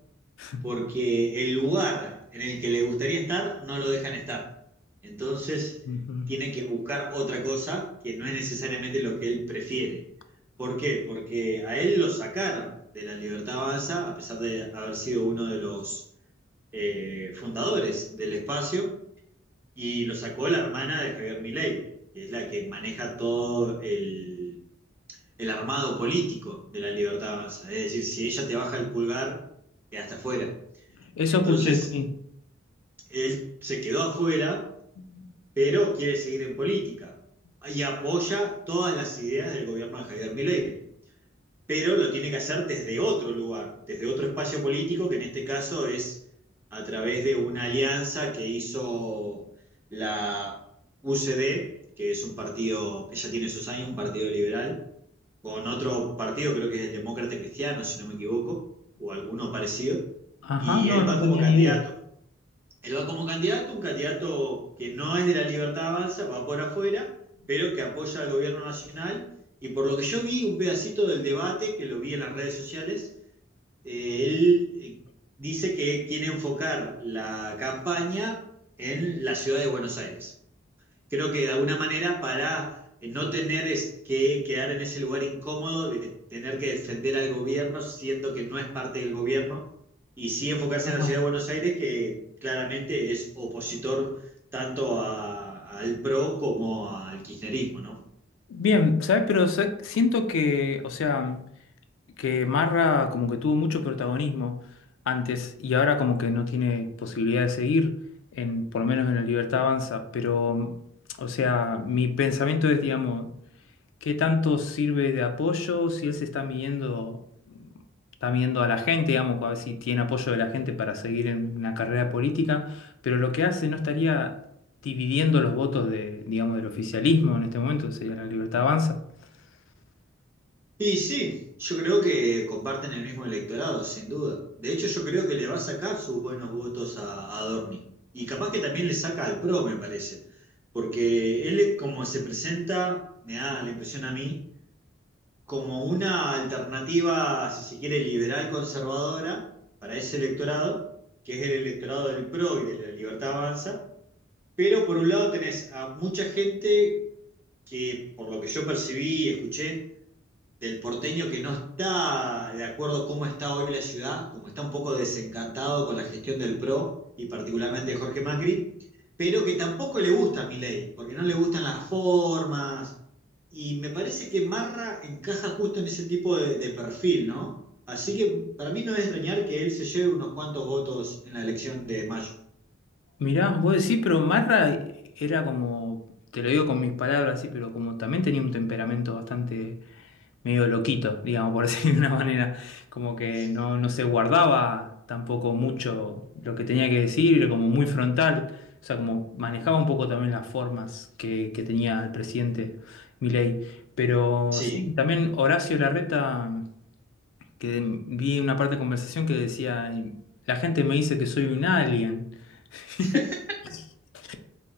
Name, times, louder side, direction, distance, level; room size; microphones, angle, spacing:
voice 1, 0.6-4.5 5.0-5.8 6.3-10.0 10.6-16.0 16.7-18.9 19.8-21.9 22.1-24.6 25.4-29.4 29.9-30.6 31.3-31.9 33.1-34.7 35.6-37.1 37.6-40.8 41.7-46.2 46.7-49.5 49.9-50.6 51.0-54.8 55.4-58.6 59.0-60.1 60.6-61.8 62.8-67.1 67.5-69.3 69.6-73.1 73.8-74.9 75.4-78.4 78.8-80.3 81.1-89.6 90.2-94.2 94.5-98.0 130.8-137.8 138.1-140.2 140.7-144.4 145.5-149.5 149.8-150.9 151.3-153.8 154.6-157.0 157.7-159.8 160.6-168.7 169.2-172.9 173.5-177.6 177.9-182.3 193.3-193.5 204.5-204.8 213.1-213.4, right 1 dB, 10° right, 0.4 m, -29 dB
voice 2, 5.9-6.3 28.8-28.9 31.1-32.1 35.0-35.3 60.4-61.8 91.0-91.1 98.5-101.5 102.2-104.6 105.1-108.0 108.3-110.8 111.2-113.3 114.0-117.2 118.2-124.3 124.8-129.0 183.2-184.8 185.2-186.0 186.3-189.8 190.4-198.6 198.8-206.6 207.6-210.1 210.5-212.3 212.7-213.3 214.3-214.4, left 4 dB, 80° left, 0.3 m, -25 dB
3.7 x 2.0 x 2.3 m
head